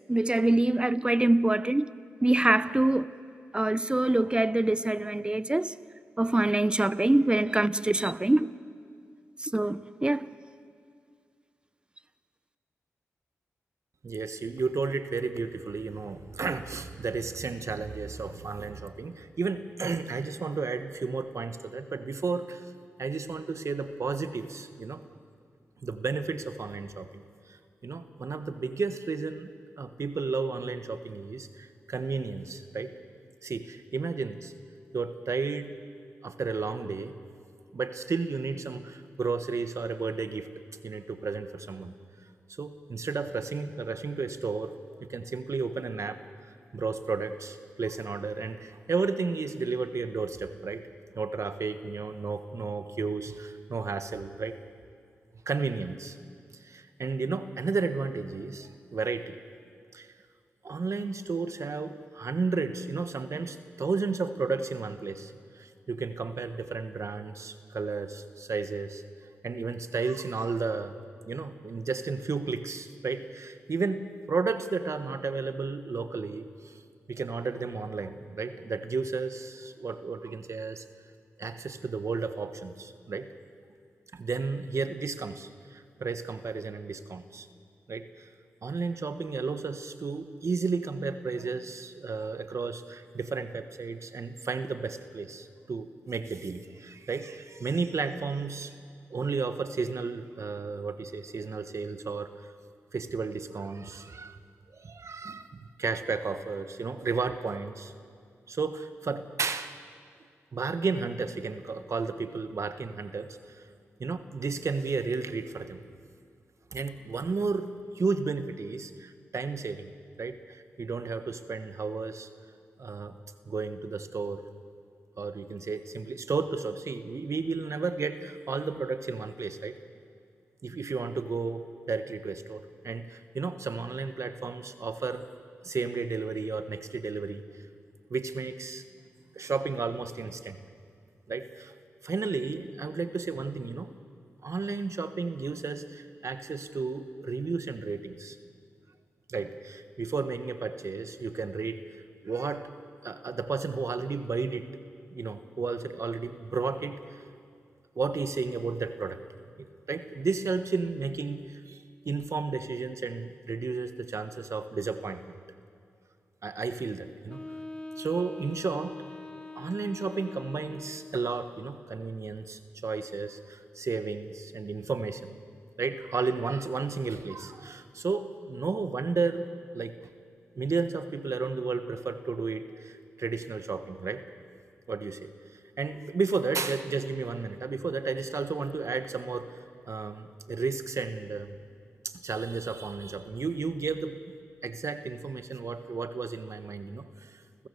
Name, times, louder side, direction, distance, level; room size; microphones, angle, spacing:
voice 1, 0.1-1.9 2.2-3.1 3.5-5.7 6.2-8.5 9.4-10.3, right 2 dB, 20° right, 0.8 m, -24 dB
voice 2, 14.0-22.7 23.0-25.0 25.8-29.5 29.8-32.9 33.4-34.5 34.9-35.7 36.2-37.1 37.7-41.9 42.5-44.7 45.0-46.2 46.7-50.8 51.1-54.6 55.5-56.2 56.6-59.4 59.9-60.1 60.6-69.0 69.4-71.0 71.3-76.8 77.1-80.8 81.4-83.3 84.1-87.5 87.9-88.3 88.6-98.7 99.1-102.5 102.9-104.4 104.7-107.9 108.5-109.8 110.5-113.6 114.0-115.8 116.7-117.7 117.9-119.9 120.2-122.3 122.8-123.2 123.4-124.4 125.2-129.7 130.6-135.2 135.6-137.4 138.1-138.8 139.3-140.6 141.3-141.7 142.0-143.9 144.4-148.4 149.3-152.7 153.0-154.7 155.1-157.2 157.9-159.2 159.6-165.2 166.4-167.4 168.0-169.0 169.5-175.4 175.8-179.4 179.7-179.9 180.5-184.2 184.9-189.5 189.9-191.6 192.0-194.2 194.6-197.7, right 4 dB, 60° right, 1.4 m, -33 dB
Wind instrument woodwind instrument, 167.3-171.4, left 2 dB, 15° left, 1.4 m, -43 dB
30.0 x 15.0 x 7.1 m
supercardioid pair, 40°, 6 cm